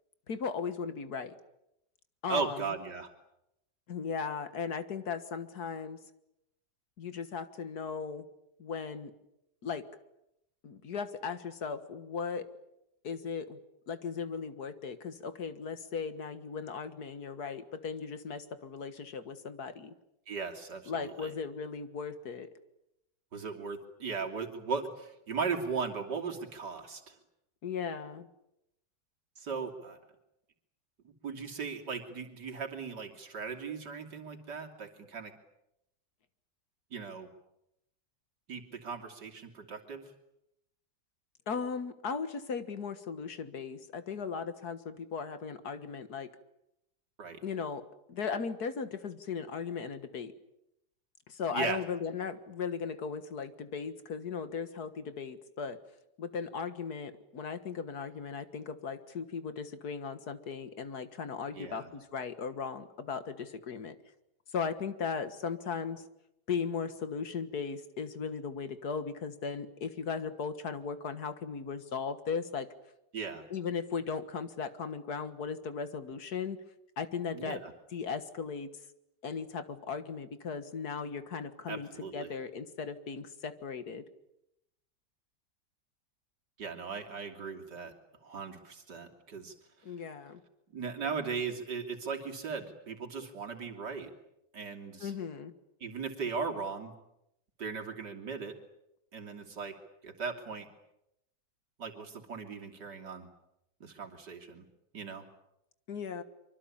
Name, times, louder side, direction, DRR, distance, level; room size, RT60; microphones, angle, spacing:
voice 1, 0.3-1.3 2.2-2.7 3.9-6.0 7.0-8.3 8.6-9.1 9.6-9.8 10.6-12.5 13.0-13.6 13.9-19.9 20.9-22.5 27.6-28.3 41.5-46.3 47.4-47.8 48.1-50.3 51.3-55.8 56.2-64.0 64.5-66.0 66.5-72.7 73.5-76.6 77.0-77.6 77.9-78.7 79.2-84.0 89.8-90.4 95.0-95.5 105.9-106.2, left 5 dB, 65° left, 12 dB, 2.0 m, -37 dB
voice 2, 2.3-3.1 20.3-21.3 23.3-27.2 29.4-30.0 31.0-35.3 36.9-37.3 38.5-40.0 47.2-47.4 51.5-51.8 61.6-61.9 73.1-73.5 77.3-77.7 81.7-82.3 86.6-87.9 88.2-89.5 90.7-94.1 94.5-95.1 95.8-96.9 97.6-98.6 99.1-99.8 100.0-100.7 101.8-103.3 103.8-104.7 104.9-105.2, right 5 dB, 75° right, 2 dB, 3.6 m, -38 dB
25.0 x 24.5 x 8.8 m, 0.84 s
omnidirectional pair, 1.8 m